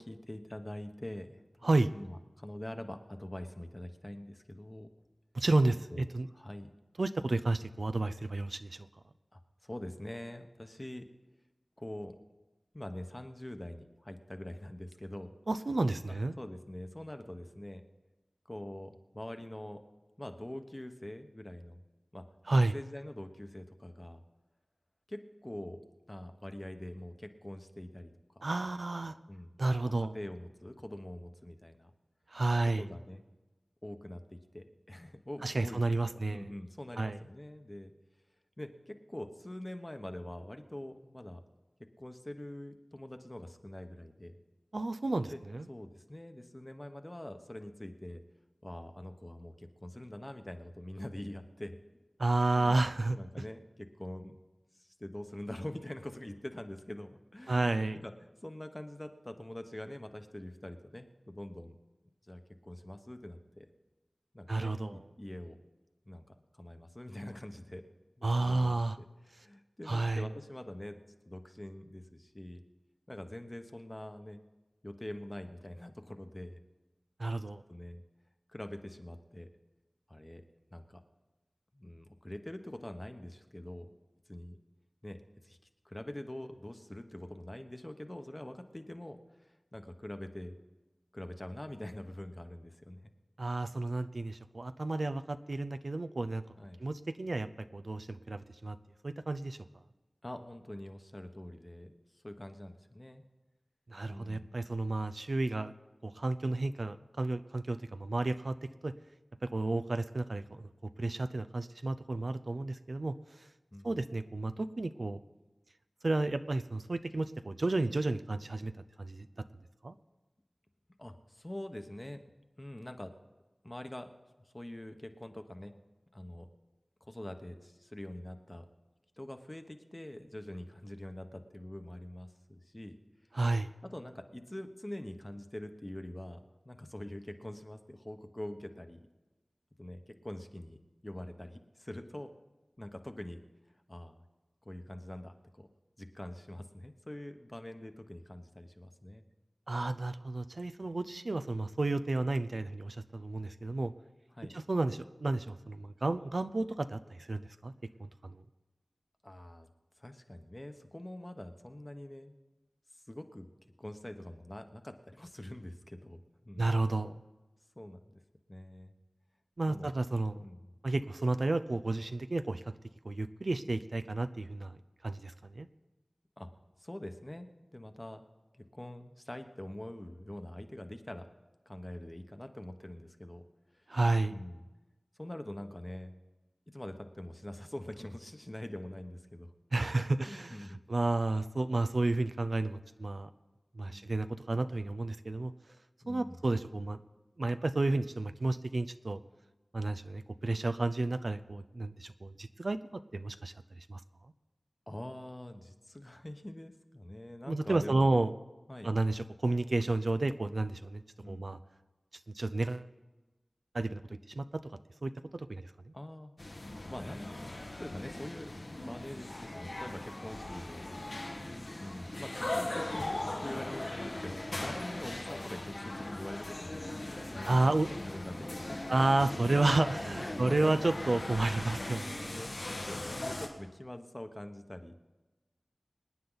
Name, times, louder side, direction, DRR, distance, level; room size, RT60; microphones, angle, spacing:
voice 1, 0.0-1.7 1.9-4.9 5.9-6.0 6.3-6.7 9.3-11.0 11.8-12.1 12.7-15.4 16.1-17.8 18.5-19.8 20.2-21.8 22.1-22.2 22.5-24.2 25.1-25.8 26.1-28.1 29.3-29.6 29.8-31.9 32.8-33.2 33.8-35.9 36.2-37.9 38.6-41.4 42.0-44.4 45.3-45.4 45.7-48.2 48.6-51.8 52.4-54.4 54.8-61.7 62.3-63.7 64.3-65.6 66.1-66.2 66.5-67.8 68.2-69.0 69.3-71.0 71.3-72.6 73.1-74.4 74.8-76.6 77.7-78.0 78.5-79.5 80.1-80.4 80.7-81.0 81.7-83.9 84.3-84.6 85.0-85.2 85.4-85.6 85.8-89.2 89.7-90.6 91.1-93.1 96.6-96.8 100.2-103.2 104.1-104.6 113.7-113.9 121.0-122.2 122.6-123.1 123.6-124.1 124.5-125.8 126.1-126.5 127.0-128.6 129.2-132.9 133.9-139.1 139.8-140.8 141.0-142.3 142.8-143.4 143.9-144.2 144.6-145.7 146.0-149.2 154.3-154.5 159.2-159.7 160.0-162.4 163.1-163.5 163.8-166.8 167.8-168.2 168.5-168.9 169.6-169.9 170.4-170.6 176.4-176.5 176.8-178.2 178.6-181.3 181.7-183.4 183.7-183.9 184.3-184.6 185.2-186.1 186.7-189.5 190.2-190.8 193.9-194.2 196.0-196.4 204.9-208.1 208.7-208.9 211.2-211.5 215.9-216.3 216.9-217.2 217.8-218.5 218.8-221.0 221.8-227.0 227.2-227.6 228.1-228.8 229.3-229.7 230.2-230.9 231.8-234.9, left 1 dB, 30° left, 6 dB, 1.2 m, -44 dB
voice 2, 5.3-6.3 7.0-8.9 15.5-16.3 22.5-22.7 28.4-29.2 29.6-30.2 32.3-32.9 35.4-36.5 37.0-37.2 44.7-45.7 52.2-53.2 57.5-58.0 64.5-65.0 68.2-69.0 69.9-70.3 77.2-77.6 93.4-96.4 96.8-98.8 99.0-99.6 103.9-105.7 106.0-108.6 108.8-108.9 109.4-110.7 111.0-113.1 113.8-115.2 116.0-118.7 119.0-119.3 119.8-119.9 133.3-133.7 149.7-153.9 154.5-157.7 158.0-158.4 166.6-167.2 169.6-170.4 170.8-172.7 173.0-174.8 175.0-175.7 183.9-184.4 189.7-193.3 193.8-195.5 196.1-197.0 197.4-199.2 199.7-204.0 207.5-208.3 208.8-211.6 212.3-212.9 213.7-214.6 215.0-215.9 227.5-227.9 228.9-232.3, right 2 dB, 75° right, 11 dB, 0.5 m, -31 dB
sound 1, 216.4-233.5, left 1 dB, 75° left, 1.7 m, -39 dB
26.0 x 9.5 x 4.0 m, 1.1 s
wide cardioid pair, 45°, 0 cm